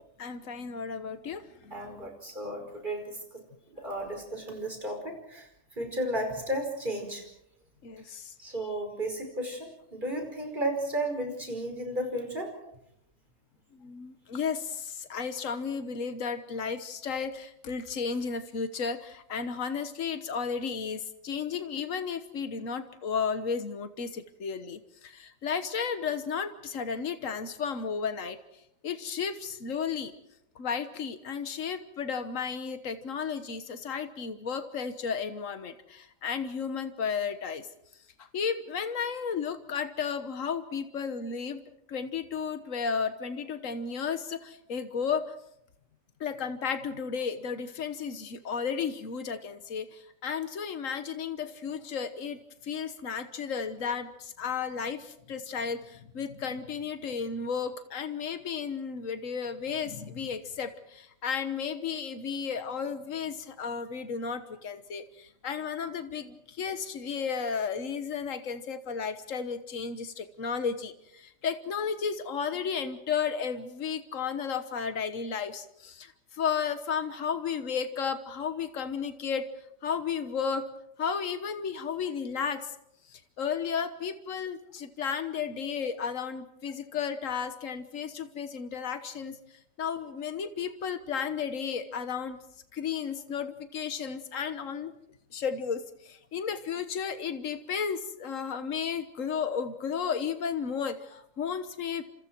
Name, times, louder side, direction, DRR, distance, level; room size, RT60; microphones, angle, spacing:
voice 1, 0.2-2.0 2.4-2.5 7.8-8.3 13.8-28.4 28.8-30.1 30.6-37.7 38.3-41.6 41.9-45.3 46.2-79.5 79.8-80.7 81.0-82.7 83.1-89.4 89.8-92.4 92.7-94.9 95.3-102.0, left 6 dB, 80° left, 10 dB, 1.6 m, -33 dB
voice 2, 1.7-3.2 3.7-5.5 5.8-7.2 8.4-12.5, right 1 dB, 40° right, 4 dB, 5.4 m, -33 dB
29.0 x 27.0 x 4.6 m, 0.77 s
omnidirectional pair, 1.3 m